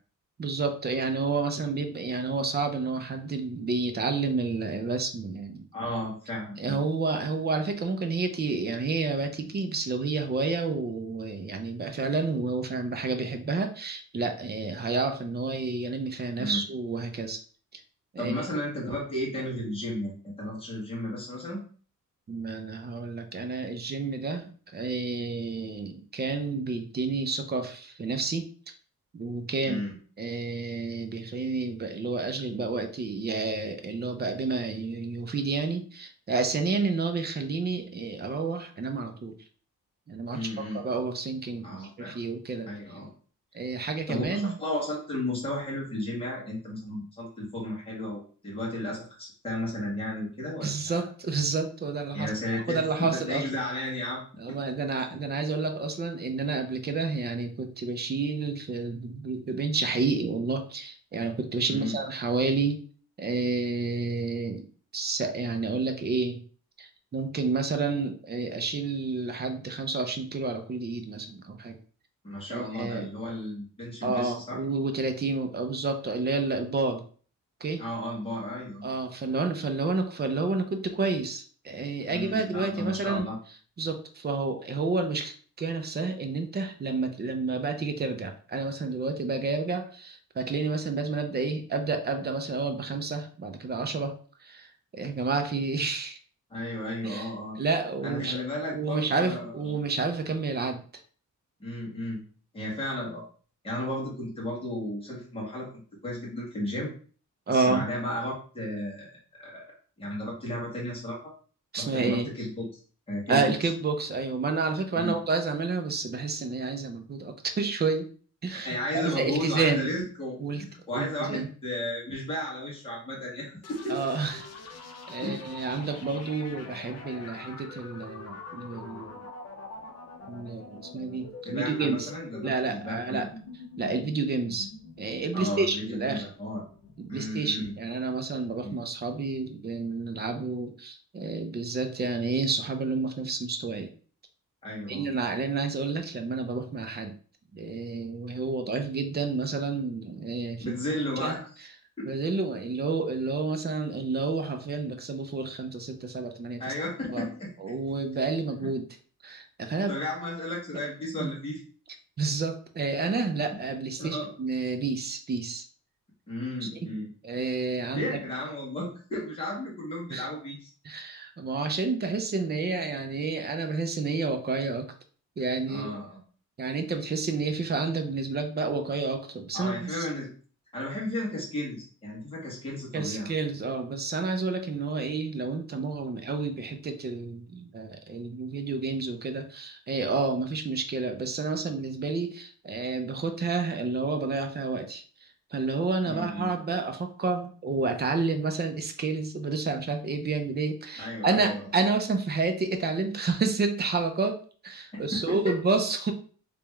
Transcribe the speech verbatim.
بالضبط، يعني هو مثلًا بيبقى يعني هو صعب إن هو حد بيتعلّم ال الرسم يعني. آه فعلًا، إمم. هو هو على فكرة ممكن هي ت يعني هي بقى تيجي بس لو هي هواية ويعني بقى فعلًا وهو فعلًا بقى حاجة بيحبها، لأ آآ هيعرف إن هو ينمّي فيها إمم. نَفْسه وهكذا. طب آآ مثلًا أنت جرّبت إيه تاني غير الgym يعني؟ أنت ما رُحتش غير الgym بس مثلًا؟ ما أنا هاقول لك، أنا الgym ده آآ كان بيدّيني ثقة في نَفْسي، وكان إمم. آآ بيخلّيني ب اللي هو أشغِل بقى وقتي يا اللي هو بقى بما ي يفيد يعني. آآ ثانيًا إن هو بيخلّيني آآ أروّح أنام على طول، يعني ما اقعدش إمم، أفكّر إمم. بقى overthinking آه ومش عارف فعلًا. إيه وكده. أيوه آه. آآ حاجة طب وما كمان. شاء الله وصلت لمستوى حلو في الgym يعني، أنت مثلًا وصلت لفورمة حلوة ودلوقتي للأسف خسفتها مثلًا يعني وكده والّا بالضبط، بالضبط هو ده اللي يا حصل، هو ده اللي ساتر! أنت حاصل تلاقيك أصلًا. زعلان يا عم. والله ده أنا ده أنا عايز أقول لك أصلًا إن أنا قبل كده يعني كنت باشيل في ب ببنش حقيقي والله، يعني كنت باشيل إمم. مثلًا حوالي آآ س يعني أقول لك إيه، ممكن مثلًا آآ أشيل لحد خمسة وعشرين كيلو على كل إيد مثلًا أو حاجة. ما شاء الله ده آآ اللي هو البنش البريس آه، صح؟ و و30 و آه بالضبط، اللي هي ال البار. أوكي. آه، آه البار أيوه. آه، فاللي هو أنا فاللي هو أنا فاللي هو أنا كنت كويس، آآ آجي بقى إمم. آه، دلوقتي ما شاء مثلًا. الله. بالضبط، فهو هو المشكلة نفسها إن أنت لمّا ت لمّا بقى تيجي ترجع، أنا مثلًا دلوقتي بقى جاي أرجع، فهتلاقيني مثلًا لازمًا أبدأ إيه، أبدأ أبدأ مثلًا الأول بخمسة بعد كده عشرة. يا جماعة في إيه؟ أيوه، أيوه، آه، آه. لأ أنا خلّي ومش بالك ومش برضه عارف أنا ومش عارف أكمّل العد. إمم، إمم. هي فعلًا آه. يعني أنا برضه كنت برضه وصلت لمرحلة كنت كويس جدًا في الgym، بس آه، بعدها بقى رُحت آآ يعني جرّبت لعبة تانية الصراحة، رُحت اسمها جرّبت إيه؟ kick box آآ kick آه الkick box. box أيوه، ما أنا على فكرة أنا إمم. برضه عايز أعملها بس باحس إن هي عايزة مجهود أكتر شوية. هي عايزة عايزة مجهود وعايزة التزام رزق و والت وعايزة والتزام. واحد آه، مش باقي على وشه عامةً يعني. آه. آآ عندك برضه باحب ال حتّة ال ال ال اسمها إيه دي؟ الفيديو سباحة games. مثلًا، لا، جرّبت لأ، آه، سباحة لأ، مثلًا؟ لأ الفيديو games، آآ آه الPlayStation من الفيديو games الآخر. حوار. إمم، الPlayStation، إمم، يعني أنا مثلًا باروح إمم. مع أصحابي بنلعبوا، آآ بالذات يعني إيه، صحابي اللي هم في نفس مستواي. أيوه لإن آه. أنا لإن أنا عايز أقول لك لمّا أنا باروح مع حد آآ وهو ضعيف جدًا مثلًا آآ في بتذلّه بقى. الPlayStation، باذله اللي هو اللي هو مثلًا اللي هو حرفيًا باكسبه فوق الخمسة، ستة، سبعة، تمانية، تسعة أيوه. مرات وبأقل مجهود. فأنا طب يا عم هاسألك سؤال، بيس والّا فيفا؟ بالضبط. آآ أنا لأ PlayStation، آه. بيس، بيس. إمم، ماشي. إمم. آآ ليه يا عندك. جدعان والله مش عارف ليه كلّهم بيلعبوا بيس. ما هو عشان تحس إن هي يعني إيه، أنا باحس إن هي واقعية أكتر، يعني آه. يعني أنت بتحس إن هي فيفا عندك بالنسبة لك بقى واقعية أكتر، بس أنا آه، يعني فيفا باحس بالنسبة أنا باحب فيفا كskills يعني فيفا كskills فظيعة. كskills آه، بس أنا عايز أقول لك إن هو إيه، لو أنت مُغرم أوي بحتّة ال آآ الفيديو games وكده، آآ آه، ما فيش مشكلة، بس أنا مثلًا بالنسبة لي آآ باخدها اللي هو باضيّع فيها وقتي، فاللي هو أنا بقى إمم، إمم. هاقعد بقى أفكّر وأتعلّم مثلًا skills وبادوس على مش عارف إيه بيعمل إيه. أيوه، أنا أيوه. أنا مثلًا في حياتي اتعلّمت خمس، ست حركات، الصعود والباص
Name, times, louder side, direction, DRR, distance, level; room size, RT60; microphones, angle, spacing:
voice 1, 0.4-5.6 6.6-17.4 17.7-17.8 18.1-18.3 22.3-28.5 29.1-29.8 30.2-39.4 40.1-42.7 43.5-44.6 50.6-52.3 52.7-53.5 54.4-62.8 63.2-64.7 64.9-66.4 66.8-71.8 72.5-73.1 74.0-77.0 77.6-77.8 78.8-83.3 83.8-96.2 97.0-97.3 97.6-98.4 98.7-100.8 107.5-107.9 111.7-112.3 113.3-118.1 118.4-119.9 120.4-120.7 120.9-121.5 123.9-124.5 125.1-129.3 130.3-132.1 132.4-133.3 133.8-134.7 135.0-136.3 137.0-143.9 144.9-147.1 147.5-150.8 151.2-151.3 152.0-156.6 157.1-157.3 157.6-158.9 159.2-160.0 160.7-160.8 161.2-161.3 162.2-165.6 166.6-166.9 167.2-168.2 170.1-170.3 170.8-174.9 175.4-175.9 176.6-180.1 182.9-195.0 195.5-206.1, right 4 dB, 30° right, 6 dB, 0.5 m, -30 dB
voice 2, 5.7-6.8 16.4-16.6 18.2-21.6 29.6-29.9 40.3-40.8 41.6-42.2 42.7-43.1 44.1-51.0 52.1-54.2 61.7-62.0 72.2-74.6 77.8-78.9 82.1-83.4 96.5-97.6 98.0-99.8 101.6-103.2 103.6-106.9 107.5-109.1 109.4-109.6 110.0-111.2 111.8-112.7 113.1-113.6 114.9-115.2 118.5-124.0 125.2-125.4 131.4-133.2 135.3-136.7 137.1-137.7 138.6-138.8 144.6-145.1 150.6-151.5 152.0-152.1 156.6-157.5 159.9-161.6 163.5-163.6 164.0-164.3 166.3-167.1 167.8-170.7 175.7-176.2 179.5-180.3 180.7-183.3 196.0-196.5 201.0-201.7 204.9-205.4, left 1 dB, 15° left, -4 dB, 1.4 m, -34 dB
sound 1, 123.6-137.2, left 4 dB, 50° left, 0.7 m, -44 dB
3.4 x 3.0 x 3.3 m, 0.41 s
wide cardioid pair, 155°, 32 cm